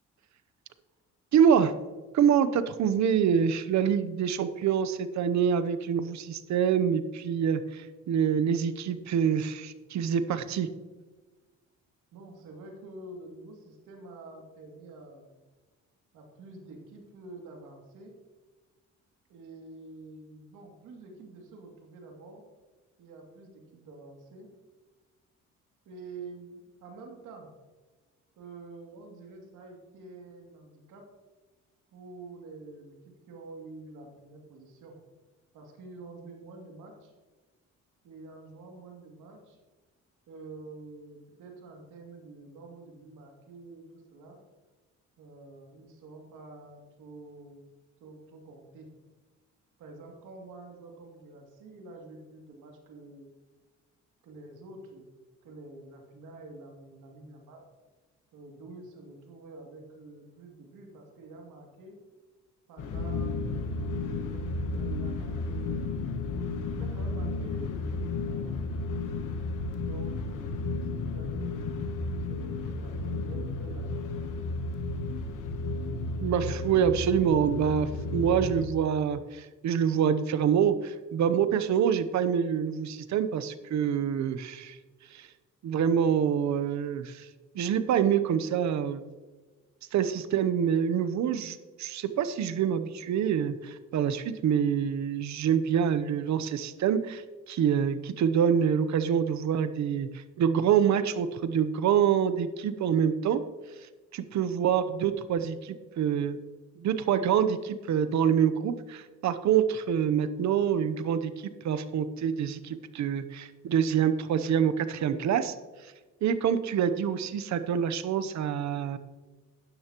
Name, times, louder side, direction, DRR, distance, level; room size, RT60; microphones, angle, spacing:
voice 1, 1.3-1.7 2.1-10.7 76.2-84.8 85.1-85.3 85.6-87.3 87.5-89.0 89.9-103.4 104.1-106.4 106.8-115.5 116.2-119.0, right 8 dB, 65° right, 12 dB, 0.9 m, -26 dB
voice 2, 12.1-15.4 16.1-18.2 19.3-22.4 23.0-24.5 25.8-27.5 28.4-31.0 31.9-35.0 35.5-37.1 38.0-39.6 40.3-44.4 45.2-47.6 48.0-48.9 49.8-53.3 54.2-55.1 55.4-57.6 58.3-62.0 62.7-65.9 66.6-68.9 69.8-74.4, right 3 dB, 90° right, 1 dB, 2.7 m, -48 dB
sound 1, 62.8-78.7, left 3 dB, 85° left, 1.3 m, -33 dB
12.5 x 10.0 x 3.0 m, 1.3 s
cardioid pair, 90°, 30 cm